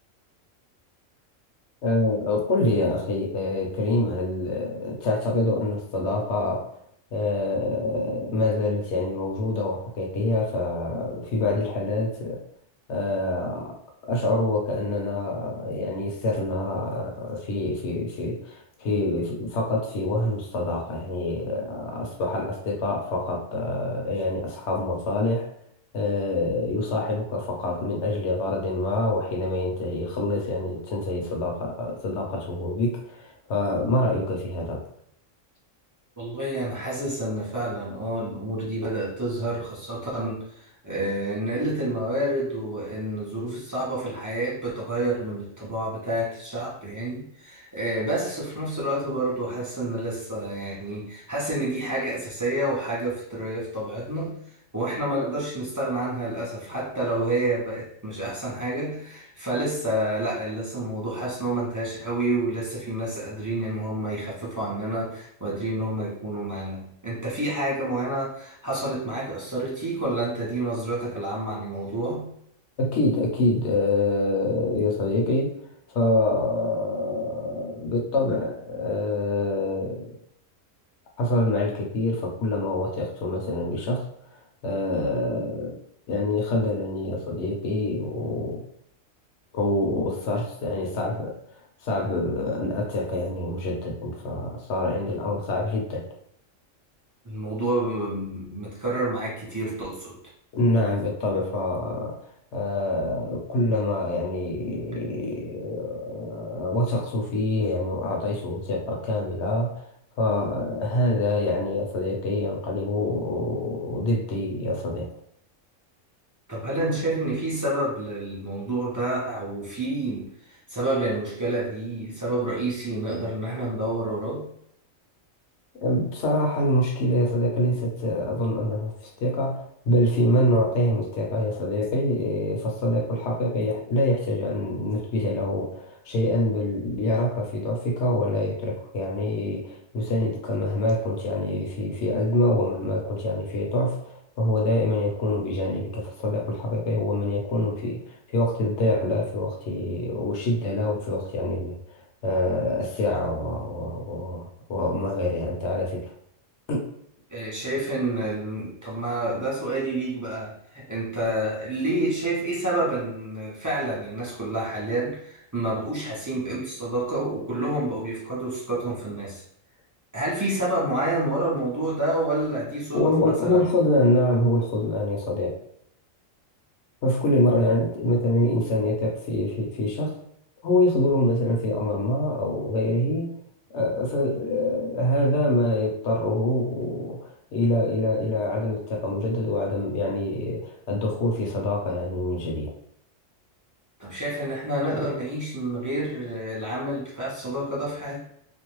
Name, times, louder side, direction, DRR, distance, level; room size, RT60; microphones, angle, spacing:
voice 1, 1.8-6.7 7.1-12.4 12.9-13.7 14.1-25.5 25.9-34.8 72.8-75.5 75.9-80.2 81.2-84.1 84.6-85.8 86.1-88.6 89.5-91.3 91.8-96.1 100.5-102.3 102.5-109.9 110.2-115.2 125.7-151.8 152.2-156.1 156.7-156.8 172.9-175.6 177.0-180.2 180.6-183.3 183.7-192.7, left 1 dB, 65° left, 1 dB, 0.9 m, -25 dB
voice 2, 36.2-54.3 54.7-72.3 97.2-100.2 116.5-124.4 157.3-169.4 170.1-173.7 194.0-198.2, right 1 dB, 30° right, -6 dB, 0.4 m, -29 dB
2.5 x 2.0 x 3.0 m, 0.71 s
omnidirectional pair, 1.4 m